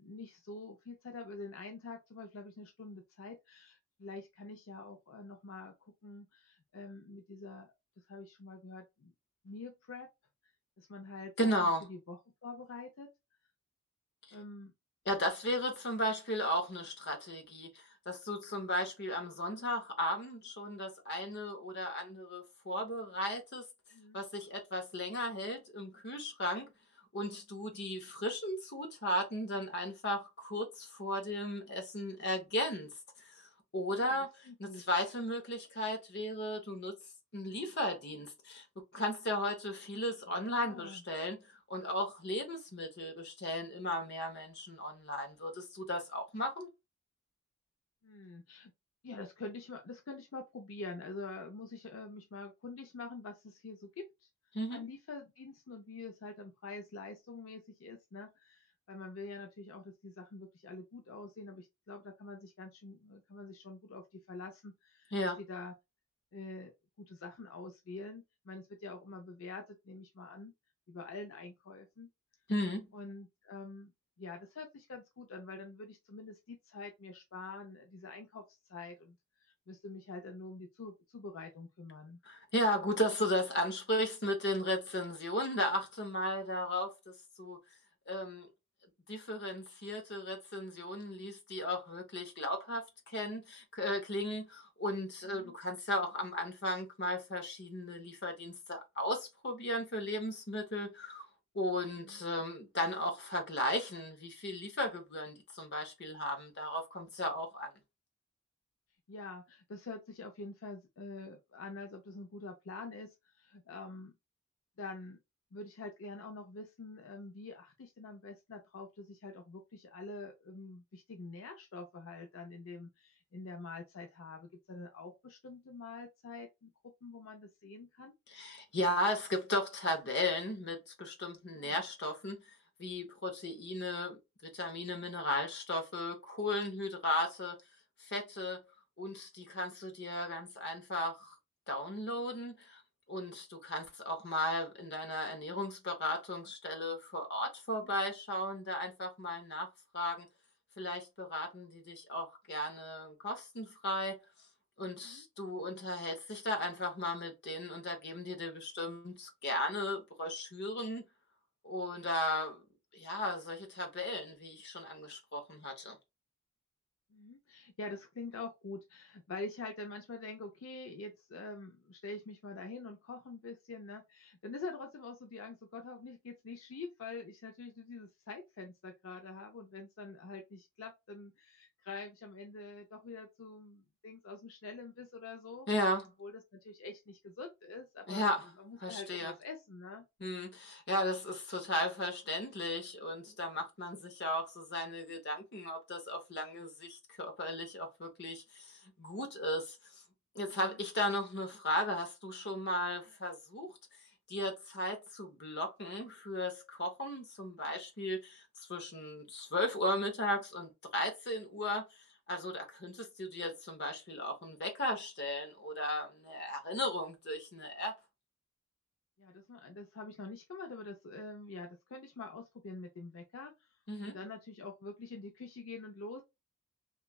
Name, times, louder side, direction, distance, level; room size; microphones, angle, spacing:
voice 1, 0.0-7.7 8.1-9.1 9.4-10.1 10.8-13.1 14.3-14.7 19.6-19.7 23.9-24.2 33.9-34.2 34.5-34.8 40.4-41.0 48.0-48.7 49.0-54.0 54.7-65.1 65.4-65.7 66.3-70.5 70.9-72.1 72.9-78.4 78.7-79.2 79.4-82.2 95.2-95.5 102.0-102.2 109.1-114.1 114.8-115.2 115.5-128.1 131.5-131.8 147.8-148.0 155.0-155.2 167.1-185.7 186.2-190.1 200.5-200.8 219.2-223.5 224.0-226.2, left 3 dB, 85° left, 0.5 m, -46 dB
voice 2, 11.4-11.8 14.3-14.4 15.1-23.6 24.1-26.7 27.1-32.9 33.4-34.3 34.6-37.0 37.3-38.6 38.9-41.4 41.7-46.7 54.5-54.8 65.1-65.4 72.5-72.9 82.2-86.9 87.4-87.6 88.1-88.5 89.1-101.2 101.5-107.7 128.3-132.4 132.8-137.6 138.0-138.7 139.0-141.3 141.7-142.8 143.1-149.7 149.9-150.3 150.8-154.2 154.8-161.0 161.6-162.6 162.9-166.0 185.7-186.0 188.1-188.4 188.8-189.3 190.2-199.8 200.3-203.7 204.3-208.4 208.7-211.8 212.3-217.9 223.9-224.2, left 1 dB, 55° left, 0.8 m, -36 dB
3.0 x 2.3 x 2.2 m
head